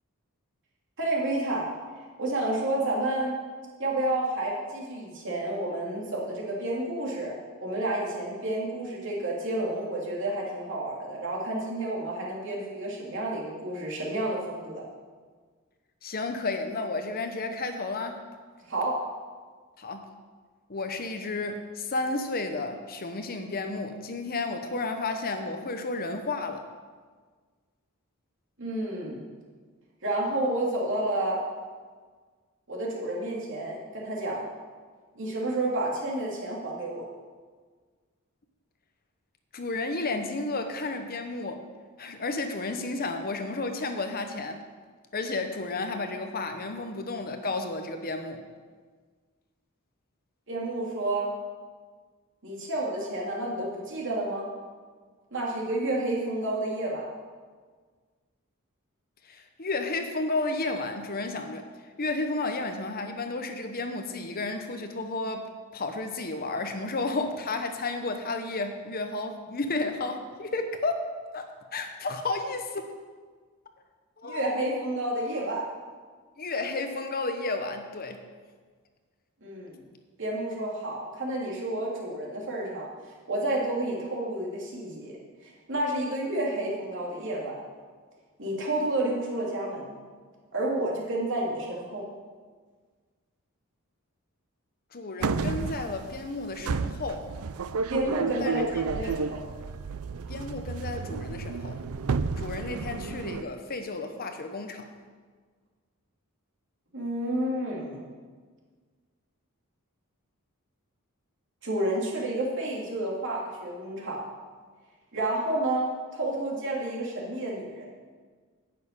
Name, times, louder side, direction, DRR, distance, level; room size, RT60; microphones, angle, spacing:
voice 1, 1.0-1.7 2.2-3.4 3.8-14.8 18.7-19.0 28.6-29.3 30.0-31.4 32.7-34.5 35.1-37.0 50.5-51.3 52.4-54.5 55.3-57.0 74.2-75.6 79.4-79.8 80.2-82.9 83.3-85.1 85.4-87.6 88.4-90.0 90.5-92.0 97.9-99.4 106.9-108.0 111.6-114.2 115.1-117.9, right 1 dB, 60° right, -3 dB, 2.8 m, -30 dB
voice 2, 16.0-18.2 19.8-20.1 20.7-26.6 39.5-41.6 42.0-44.6 45.1-48.4 59.2-61.7 62.0-72.9 74.2-74.6 76.4-78.2 94.9-97.3 98.4-99.2 100.3-101.8 102.4-104.9, left 3 dB, 45° left, 6 dB, 1.0 m, -32 dB
sound 1, 95.2-103.4, right 4 dB, 80° right, 0.5 m, -31 dB
10.0 x 6.6 x 8.7 m, 1.5 s
head